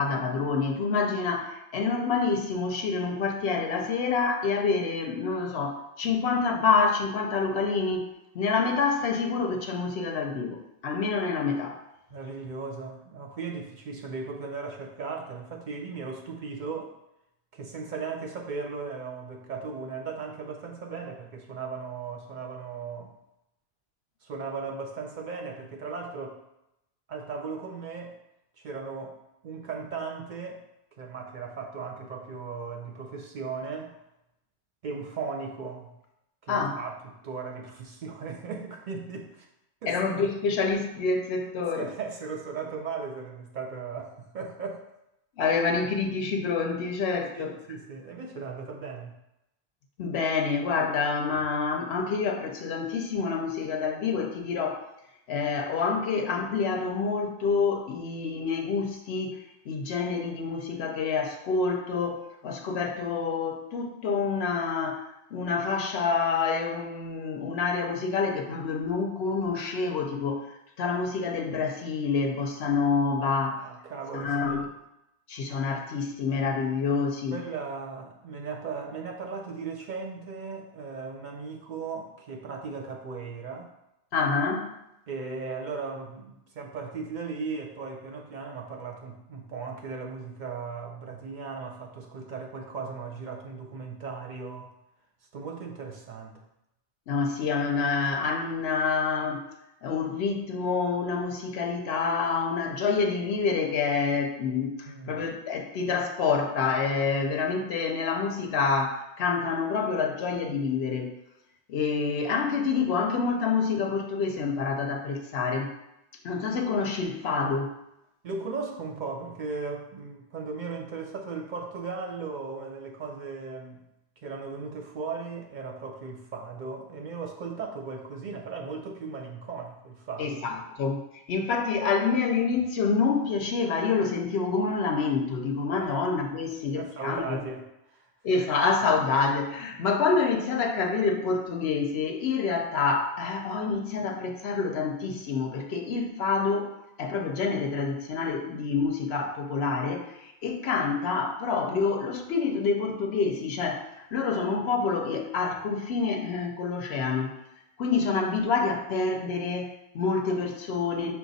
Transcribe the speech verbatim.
da padroni. Tu immagina, è normalissimo uscire in un quartiere la sera e avere, non lo so, cinquanta bar, cinquanta localini, nella metà stai sicuro che c'è musica dal vivo, almeno nella metà. Meraviglioso. No, qui è difficilissimo, devi proprio andare a cercartela. Infatti lì mi ero stupito che senza neanche saperlo ne avevamo beccato una. È andata anche abbastanza bene perché suonavano, suonavano, suonavano abbastanza bene, perché tra l'altro al tavolo con me c'erano un cantante che, ma che era fatto anche proprio di professione e un fonico che ah. ha tuttora di professione. Quindi erano due specialisti del settore. Se avessero suonato male sarebbe stato... Avevano i critici pronti, certo. Sì, sì, e invece è andata bene. Bene, guarda, ma anche io apprezzo tantissimo la musica dal vivo e ti dirò, eh, ho anche ampliato molto i miei gusti, i generi di musica che ascolto, ho scoperto tutta una, una fascia e un, un'area musicale che proprio non conoscevo, tipo tutta la musica del Brasile, bossa nova, Cavolo, sì. Ci sono artisti meravigliosi. Quella, me, ne ha, me ne ha parlato di recente eh, un amico che pratica capoeira. Uh-huh. E allora siamo partiti da lì e poi piano piano mi ha parlato un, un po' anche della musica brasiliana, mi ha fatto ascoltare qualcosa, mi ha girato un documentario, è stato molto interessante. No, sì, hanno una, un ritmo, una musicalità, una gioia di vivere che mh, proprio eh, ti trasporta, è veramente nella musica cantano proprio la gioia di vivere. E anche ti dico, anche molta musica portoghese ho imparato ad apprezzare. Non so se conosci il fado. Lo conosco un po' perché quando mi ero interessato del Portogallo una delle cose che erano venute fuori era proprio il fado e mi ero ascoltato qualcosina, però è molto più malinconico il fado. Esatto, infatti a me all'inizio non piaceva, io lo sentivo come un lamento, tipo Madonna, questi che cantano. Esatto, a saudade. Ma quando ho iniziato a capire il portoghese in realtà eh, ho iniziato a apprezzarlo tantissimo, perché il fado è proprio genere tradizionale di musica popolare e canta proprio lo spirito dei portoghesi, cioè loro sono un popolo che ha al confine eh, con l'oceano, quindi sono abituati a perdere molte persone,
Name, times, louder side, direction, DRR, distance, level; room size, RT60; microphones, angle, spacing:
voice 1, 0.0-8.1 8.3-11.8 36.5-36.8 39.9-41.9 45.4-47.5 50.0-54.8 55.3-59.3 59.7-70.5 70.8-73.7 74.1-74.7 75.3-77.4 84.1-84.7 97.1-99.5 99.8-111.1 111.7-115.7 116.2-117.7 130.2-131.0 131.3-137.4 138.2-146.7 147.0-157.3 157.8-161.1, left 5 dB, 80° left, 3 dB, 0.9 m, -27 dB
voice 2, 12.1-16.9 17.5-23.1 24.2-26.4 27.1-28.1 28.6-29.2 29.4-30.6 31.0-33.9 34.8-35.9 36.4-39.5 39.8-40.0 41.7-44.9 47.3-49.1 73.4-74.6 77.3-83.7 85.1-94.7 95.3-96.4 104.9-105.2 118.2-123.8 124.2-130.4 135.8-135.9 136.8-138.1, right 5 dB, 55° right, 2 dB, 0.6 m, -37 dB
5.6 x 2.3 x 3.9 m, 0.87 s
omnidirectional pair, 1.1 m